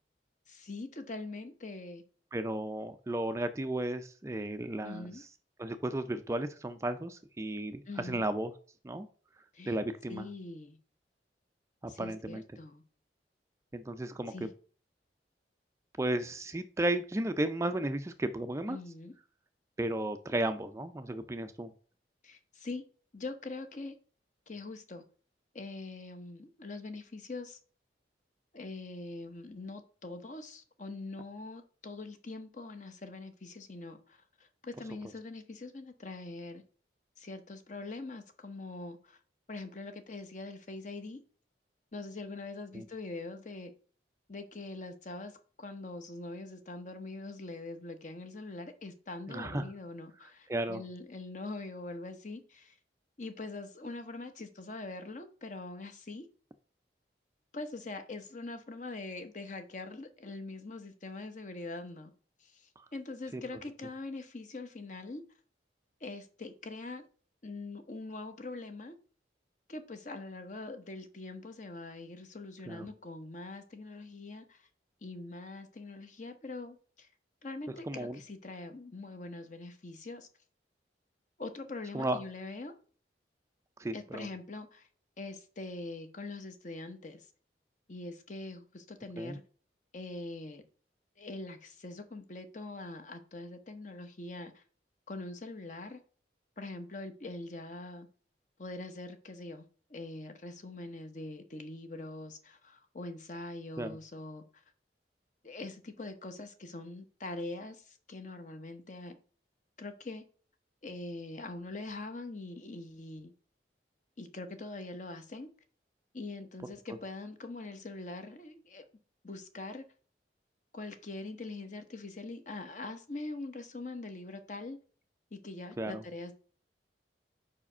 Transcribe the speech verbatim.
Sí, totalmente. Pero lo negativo es, eh, Ujú. las los secuestros virtuales que son falsos y hacen la Ujú. voz, ¿no?, de la víctima. Sí. Sí, es Aparentemente. cierto. Entonces, como que Sí. pues sí trae yo siento que hay más beneficios que problemas, Ujú. pero trae ambos, ¿no? No sé qué opinas tú. Sí, yo creo que que justo, em, los beneficios, em, no todos, o no todo el tiempo van a ser beneficios, sino, pues, Por también esos supuesto. beneficios van a traer ciertos problemas, como, por ejemplo, lo que te decía del Face ID. No sé si alguna vez has Sí. visto videos de de que las chavas cuando sus novios están dormidos le desbloquean el celular estando dormido, ¿no?, Claro. el el novio o algo así. Y, pues, es una forma chistosa de verlo, pero aún así pues, o sea, es una forma de de hackear el mismo sistema de seguridad, ¿no? Entonces, Sí, creo por que cada supuesto. beneficio al final, este, crea, mm, un nuevo problema que, pues, a lo largo del tiempo se va a ir Claro. solucionando con más tecnología y más tecnología, pero Es realmente como creo que un sí trae muy buenos beneficios. Otro Es problema que una yo le veo Sí, es, por perdón. ejemplo, este, con los estudiantes, y es que justo Okey. tener, eh, el acceso completo a a toda esa tecnología con un celular, por ejemplo, el el ya poder hacer, qué sé yo, eh, resúmenes de de libros o Claro. ensayos, o ese tipo de cosas que son tareas que normalmente creo que, eh, a uno le dejaban y y y creo que todavía lo hacen. Y Por entonces que supuesto. puedan como en el celular, eh, buscar cualquier inteligencia artificial y: "Ah, hazme un resumen del libro tal", y que ya la Claro. tarea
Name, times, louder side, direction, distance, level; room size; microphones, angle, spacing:
voice 1, 0.5-2.0 4.8-5.2 7.9-8.2 9.5-9.8 10.1-10.8 11.9-12.8 14.3-14.5 18.7-19.1 22.2-22.8 23.1-23.9 24.5-25.0 25.5-27.6 28.5-36.6 37.2-39.2 39.5-41.2 41.9-43.7 44.3-52.8 53.2-56.3 57.5-62.1 62.4-65.2 66.0-67.0 67.4-69.0 69.7-74.7 75.0-77.1 77.4-80.3 81.4-82.7 83.9-84.9 85.2-87.3 87.9-89.4 89.9-90.6 91.2-94.6 95.1-96.0 96.6-98.1 98.6-104.6 105.4-109.2 109.8-110.2 110.8-113.3 114.2-115.5 116.1-118.8 119.2-119.8 120.7-124.8 125.3-126.3, left 2 dB, 45° left, 0.8 m, -43 dB
voice 2, 2.3-5.1 5.6-8.5 8.8-9.1 9.7-10.3 12.0-12.4 13.7-14.5 16.0-18.8 19.8-21.7 42.7-42.8 49.3-49.7 50.5-50.8 63.3-63.4 72.7-72.9 77.9-78.2 81.9-82.2 83.8-84.3 89.2-89.4 103.8-104.0 125.8-126.0, right 1 dB, 15° right, 0.4 m, -34 dB
4.9 x 4.9 x 5.4 m
head